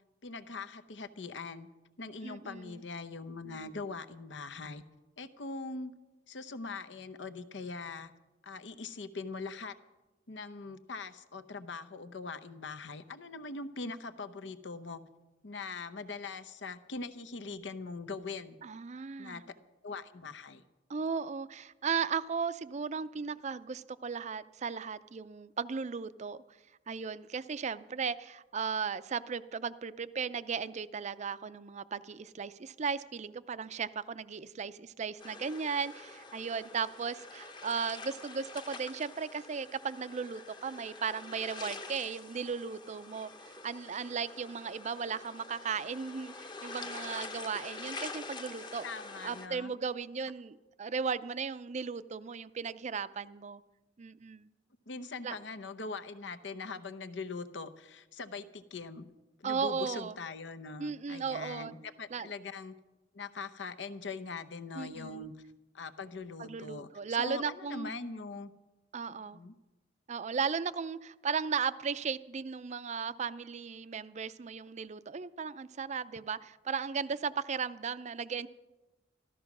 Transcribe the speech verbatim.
pinaghahati-hatian ng inyong Mm. pamilya yung mga gawaing bahay. Eh, kung susumain o di kaya, ah, iisipin mo lahat ng task o trabaho o gawaing bahay, ano naman yung pinakapaborito mo na madalas, ah, kinahihiligan mong gawin na Ah. ta gawaing bahay? Oo. Ah, ako siguro ang pinakagusto ko lahat sa lahat yung pagluluto, ayun. Kasi siyempre, ah, sa pre pagpe-prepare nag-e-enjoy talaga ako nung mga pag-i-slice-slice, feeling ko parang chef ako nag-i-slice-slice na ganyan, ayun. Tapos, ah, gustong-gusto ko din siyempre kasi kapag nagluluto ka may parang may reward ka, eh, yung niluluto mo. Un unlike yung mga iba wala kang makakain yung mga gawain, yun kasi pagluluto Tama after 'no? mo gawin yun, ah, reward mo na yung niluto mo, yung pinaghirapan mo. Mm. Minsan La pa nga 'no, gawain natin na habang nagluluto sabay tikim, nabubusog Oo. tayo 'no, Mm, ayan. oo. Dapat La talagang nakaka-enjoy nga din 'no yung, Mm. ah, pagluluto. Pagluluto. So, Lalo na ano kung naman yung oo. mhm, Oo, lalo na kung parang na-appreciate din nung mga family members mo yung niluto, "Uy, parang ang sarap," 'di ba? Parang ang ganda sa pakiramdam na nag-en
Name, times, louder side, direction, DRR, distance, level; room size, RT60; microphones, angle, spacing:
voice 1, 0.2-1.7 2.0-4.8 5.2-5.9 6.3-8.1 8.4-9.7 10.3-15.0 15.4-18.6 19.2-19.6 19.8-20.6 48.8-49.7 54.9-59.1 59.4-62.8 63.1-65.3 65.7-66.9 67.2-68.5 69.1-69.5, left 4 dB, 75° left, 10 dB, 0.8 m, -42 dB
voice 2, 2.2-2.8 18.6-19.4 20.9-26.4 26.9-48.8 49.2-53.6 54.0-54.5 55.2-55.4 59.4-60.2 60.8-61.7 62.1-62.3 64.7-65.3 66.4-67.9 68.9-69.4 70.1-78.5, right 6 dB, 40° right, 15 dB, 0.5 m, -36 dB
sound 1, 35.2-49.5, left 3 dB, 25° left, 1.0 m, -46 dB
14.0 x 13.5 x 6.0 m, 1.1 s
head